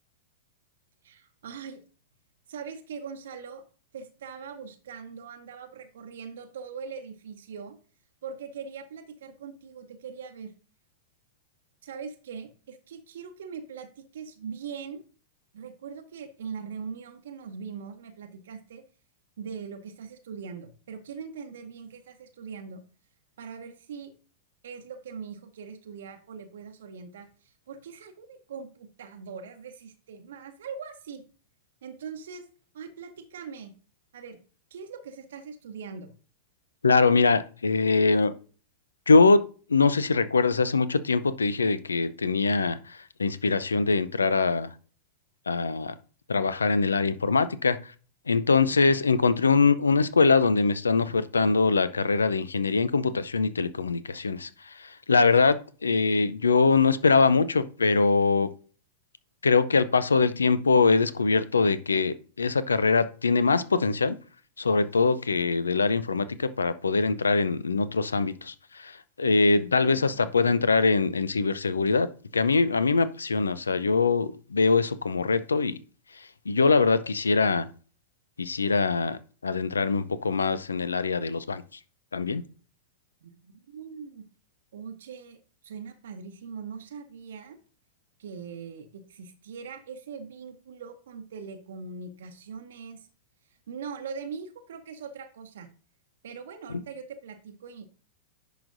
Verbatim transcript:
Ay, ¿sabes qué, Gonzalo? Te estaba buscando, andaba recorriendo todo el edificio porque quería platicar contigo, te quería ver. ¿Sabes qué? Es que quiero que me platiques bien. Recuerdo que en la reunión que nos vimos me platicaste de lo que estás estudiando, pero quiero entender bien qué estás estudiando para ver si es lo que mi hijo quiere estudiar o le puedas orientar, porque es algo de computadoras, de sistemas, algo así. Entonces, ay, platícame. A ver, ¿qué es lo que se estás estudiando? Claro, mira, eh, yo no sé si recuerdas, hace mucho tiempo te dije de que tenía la inspiración de entrar a a trabajar en el área informática. Entonces, encontré un una escuela donde me están ofertando la carrera de Ingeniería en Computación y Telecomunicaciones. La verdad, eh, yo no esperaba mucho, pero creo que al paso del tiempo he descubierto de que esa carrera tiene más potencial, sobre todo que del área informática, para poder entrar en, en otros ámbitos. Eh, tal vez hasta pueda entrar en, en ciberseguridad, que a mí, a mí me apasiona, o sea, yo veo eso como reto y, y yo la verdad quisiera, quisiera adentrarme un poco más en el área de los bancos también. Mm, Oye, suena padrísimo. No sabía que existiera ese vínculo con telecomunicaciones. No, lo de mi hijo creo que es otra cosa. Pero bueno, ahorita yo te platico y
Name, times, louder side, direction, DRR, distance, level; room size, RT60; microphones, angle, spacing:
voice 1, 1.0-1.8 2.5-3.6 3.9-7.8 8.2-10.6 11.8-15.0 15.5-18.9 19.4-22.8 23.4-24.1 24.6-31.3 31.8-32.5 32.7-33.8 34.1-34.4 34.7-36.1 69.6-70.3 83.2-84.3 84.7-87.6 88.2-93.1 93.5-95.7 96.2-97.9, right 6 dB, 70° right, 5 dB, 0.8 m, -41 dB
voice 2, 36.8-38.3 39.1-39.4 39.7-44.7 45.5-45.9 46.3-47.8 48.3-58.5 59.4-64.2 64.6-72.1 72.3-75.8 76.5-77.7 78.4-81.6 82.1-82.4, left 4 dB, 85° left, 15 dB, 0.5 m, -23 dB
10.5 x 5.0 x 2.6 m, 0.39 s
figure-of-eight pair, 95°, 0 cm